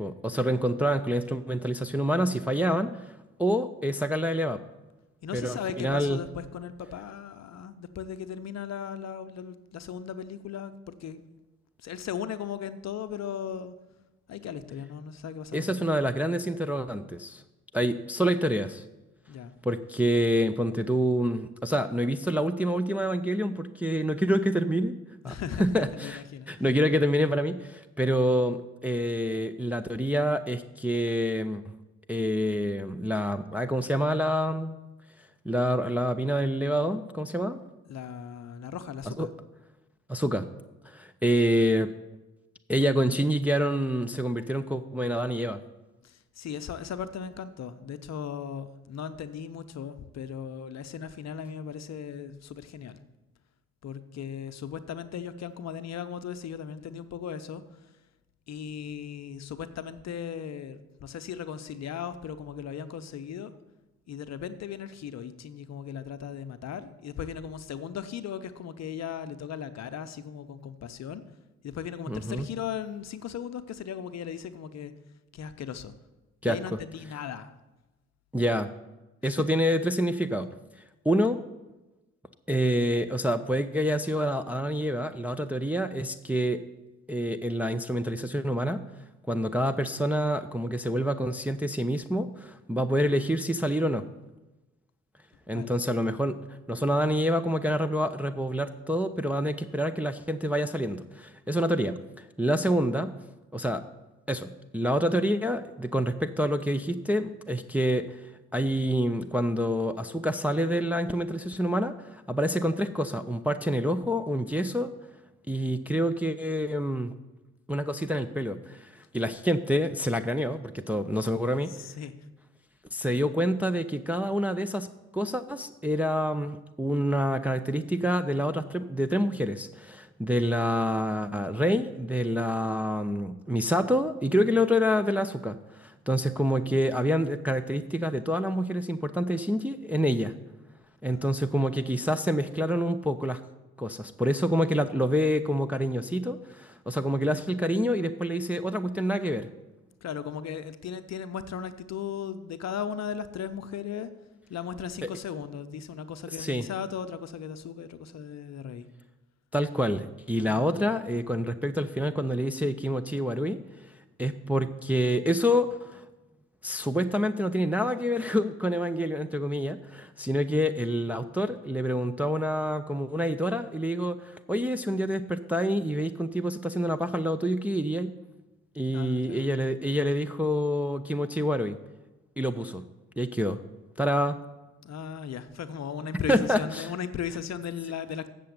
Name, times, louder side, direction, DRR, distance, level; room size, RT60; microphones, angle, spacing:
voice 1, 0.0-3.0 3.4-4.6 5.3-6.2 15.5-17.4 17.7-18.8 19.7-25.0 25.2-31.6 32.1-34.8 35.4-37.6 39.1-39.3 40.1-40.5 40.9-41.9 42.7-45.6 72.1-72.4 76.4-76.8 78.3-78.7 79.2-80.5 81.1-81.4 82.5-86.6 87.1-88.8 89.3-94.1 95.5-96.4 96.7-102.0 102.4-103.1 103.5-103.8 104.3-108.2 108.5-114.9 115.5-117.1 117.7-121.7 122.9-124.9 125.1-140.3 141.0-143.4 143.8-149.5 155.0-155.1 156.4-156.7 159.5-163.6 164.2-166.0 166.6-178.1 178.8-181.8 182.4-182.9 183.2-183.6 184.0-184.4 186.3-186.9, equal, 5° right, 7 dB, 0.4 m, -27 dB
voice 2, 5.2-11.2 11.8-13.8 14.3-15.8 17.9-18.1 19.3-19.5 25.2-25.6 25.9-26.6 37.9-39.3 46.0-53.0 53.8-57.7 58.5-63.5 64.1-71.2 71.6-75.0 75.3-75.9 76.4-77.5 79.2-79.4 95.5-95.7 121.7-122.2 141.1-141.2 150.0-154.1 154.5-158.9 160.4-160.8 178.9-179.4 184.8-188.3, left 8 dB, 50° left, 12 dB, 0.7 m, -37 dB
7.6 x 6.7 x 6.6 m, 1.1 s
hypercardioid pair, 40°, 35 cm